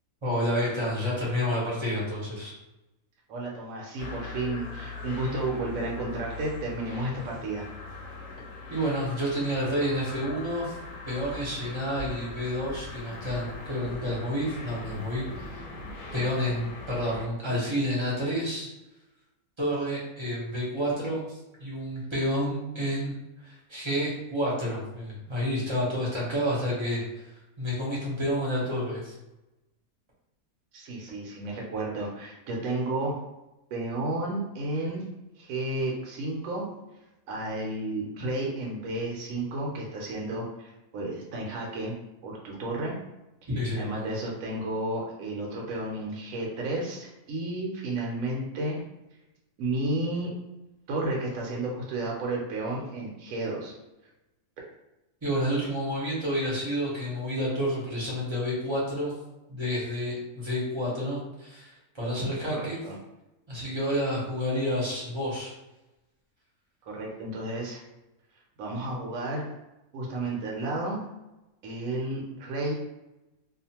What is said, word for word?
Hola, Beta, ya terminamos la partida entonces. Hola Tomás, sí, por fin, un gusto volver a encontrarte. Terminemos esta partida. Y bueno, yo tenía el rey en F uno, peones en A y B dos, que no están, creo que nunca los moví, no, me los moví. Peón en, perdón, alfil en A tres, torre en B cuatro y un peón en G cuatro. Eh, Ahí estaba todo estancado hasta que me comiste un peón en la torre. Sí, sí, sí, me recuerdo. Yo tengo peón en G cinco, al rey en B cinco, que está haciendo, pues está en jaque por tu torre. Sí, sí. Además de eso, tengo el otro peón en G tres y finalmente mi torre que está siendo custodiada por el peón en G dos. Y bueno, el último movimiento hubiera sido que moví la torre precisamente a B cuatro desde B cuatro para hacer jaque. Correcto, Así que ahora jugarías vos. correcto. Entonces, vamos a jugar justamente al lado el rey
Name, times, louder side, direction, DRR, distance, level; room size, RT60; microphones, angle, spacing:
voice 1, 0.2-2.5 8.7-10.7 11.1-15.6 16.1-18.7 19.6-23.1 23.4-29.1 43.5-43.8 55.2-59.1 59.5-62.8 63.5-65.5, equal, 25° right, -6 dB, 0.7 m, -29 dB
voice 2, 3.3-7.7 16.1-16.3 30.7-33.2 33.7-35.0 35.4-36.7 37.3-42.0 42.2-42.9 43.4-43.5 43.8-48.8 49.6-50.3 50.9-53.7 62.5-63.0 66.8-67.8 68.6-69.4 69.9-71.0 71.6-72.7, right 2 dB, 70° right, -2 dB, 1.0 m, -32 dB
sound 1, 4.0-17.3, left 3 dB, 65° left, 0.9 m, -41 dB
2.4 x 2.4 x 2.8 m, 0.96 s
omnidirectional pair, 1.6 m